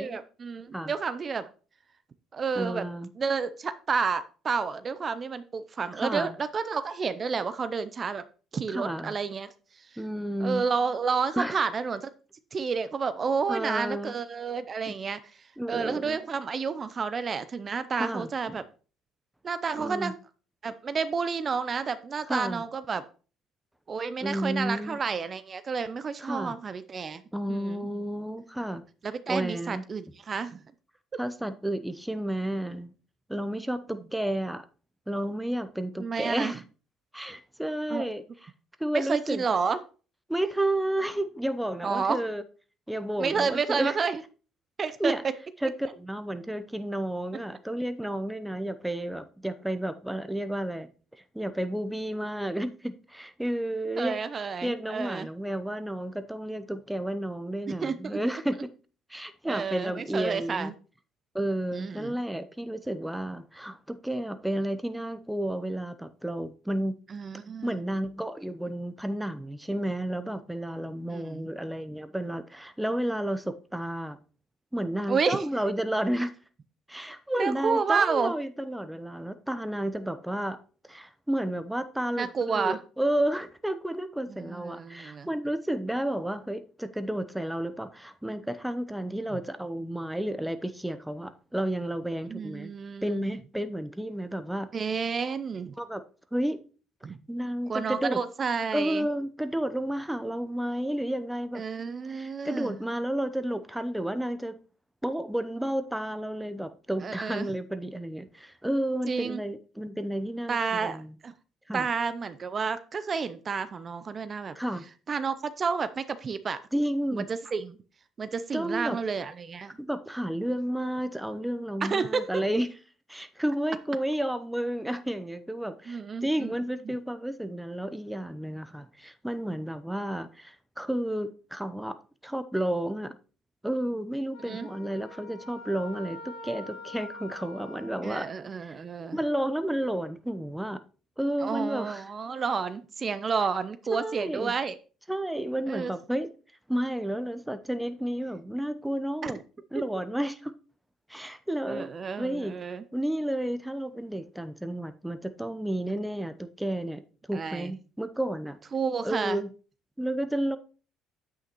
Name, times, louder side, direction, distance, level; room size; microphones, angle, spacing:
voice 1, 0.0-1.5 2.3-2.8 3.2-8.2 8.5-10.0 10.4-12.1 12.5-18.6 19.4-20.2 20.6-23.0 23.9-27.2 27.5-27.9 29.0-30.6 33.9-34.0 36.0-36.5 37.9-38.0 38.9-39.8 41.8-42.2 43.2-44.2 44.8-45.1 54.0-55.3 57.7-58.2 59.4-60.7 61.7-62.2 67.1-67.8 71.1-71.5 75.1-75.5 77.4-78.3 82.2-82.8 84.4-85.3 89.3-89.4 92.3-93.4 94.7-95.7 97.0-97.2 97.7-99.1 101.5-102.8 107.0-107.5 109.1-109.4 110.5-111.3 111.7-114.5 115.1-116.6 117.1-117.8 118.2-119.8 121.8-122.4 125.9-126.5 134.5-134.7 138.0-139.2 141.4-144.8 145.7-145.9 149.2-149.3 149.7-149.8 151.6-152.8 157.3-157.8 158.7-159.4, right 5 dB, 40° right, 0.6 m, -30 dB
voice 2, 2.5-3.1 5.9-6.3 8.7-9.1 10.0-10.6 11.3-11.6 13.5-14.1 14.9-15.0 15.6-16.2 18.0-18.6 19.8-20.1 22.3-22.6 24.2-25.0 26.2-26.5 27.3-28.8 29.3-29.8 31.2-32.9 33.3-34.6 35.1-36.6 37.1-38.5 38.8-39.4 40.3-42.4 42.9-44.0 45.0-45.2 45.6-54.2 54.6-58.7 59.1-60.7 61.3-66.9 67.6-74.2 74.7-76.3 76.9-80.6 80.9-92.7 93.0-94.7 95.8-96.0 96.3-96.6 97.3-98.2 98.7-101.6 102.1-104.6 105.0-111.1 111.7-111.9 114.5-114.9 116.7-117.3 118.5-119.0 119.8-122.7 123.1-133.1 133.6-138.3 138.6-138.8 139.1-140.8 141.2-142.0 143.9-144.5 145.1-146.3 146.7-149.4 149.7-150.5 151.1-151.9 152.2-152.5 152.9-157.0 157.3-158.6 159.0-159.5 160.0-160.6, right 1 dB, 5° right, 0.8 m, -31 dB
Wind instrument woodwind instrument, 134.3-138.5, left 2 dB, 80° left, 4.8 m, -44 dB
9.0 x 8.2 x 3.0 m
hypercardioid pair, 55°, 0 cm